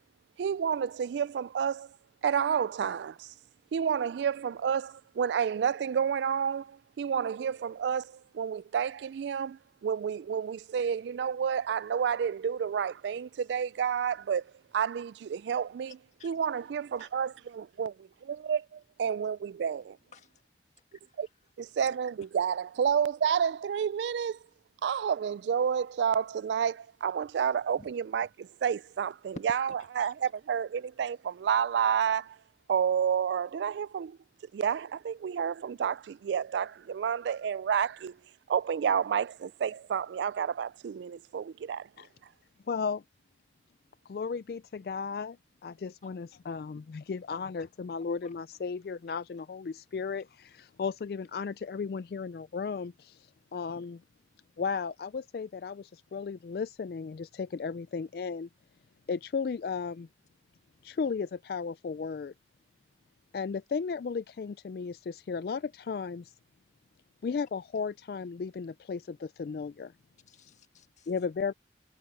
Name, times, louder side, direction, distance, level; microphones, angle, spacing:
voice 1, 0.4-1.9 2.2-3.3 3.7-14.4 14.7-16.0 16.2-20.0 21.2-21.3 21.6-24.4 24.8-29.7 30.0-32.4 32.7-34.2 34.5-38.2 38.5-41.9, right 7 dB, 75° right, 0.3 m, -30 dB
voice 2, 15.8-16.4 17.0-17.5 19.2-19.3 20.1-20.4 20.9-21.2 27.8-28.0 29.3-30.1 43.9-44.0 46.0-46.1 47.3-47.5 48.0-48.3 60.7-60.9 70.3-71.1, left 2 dB, 40° left, 1.9 m, -52 dB
voice 3, 42.7-43.0 44.1-45.4 45.6-54.0 54.6-58.5 59.1-60.1 60.8-62.3 63.3-66.3 67.2-69.9 71.1-71.5, left 5 dB, 55° left, 0.3 m, -35 dB
head